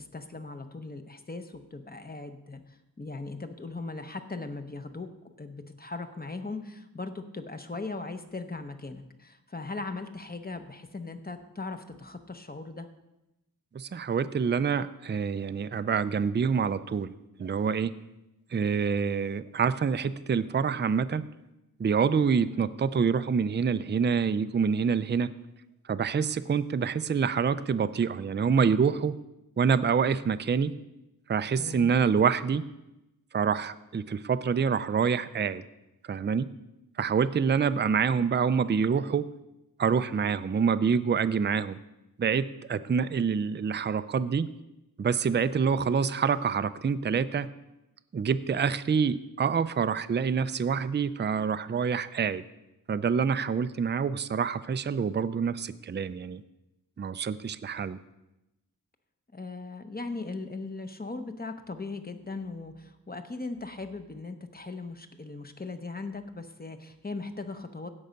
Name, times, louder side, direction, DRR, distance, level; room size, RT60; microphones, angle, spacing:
voice 1, 0.0-5.1 5.4-12.9 22.5-22.6 31.6-31.9 59.3-67.9, left 3 dB, 25° left, 7 dB, 0.9 m, -39 dB
voice 2, 13.7-17.1 17.4-17.9 18.5-21.3 21.8-25.3 25.8-29.2 29.6-30.7 31.3-32.6 33.3-35.6 36.0-36.5 37.0-39.3 39.8-41.8 42.2-44.5 45.0-47.5 48.1-52.4 52.9-56.4 57.0-58.0, right 6 dB, 30° right, 13 dB, 0.4 m, -26 dB
16.0 x 5.5 x 5.2 m, 0.92 s
wide cardioid pair, 95°, 36 cm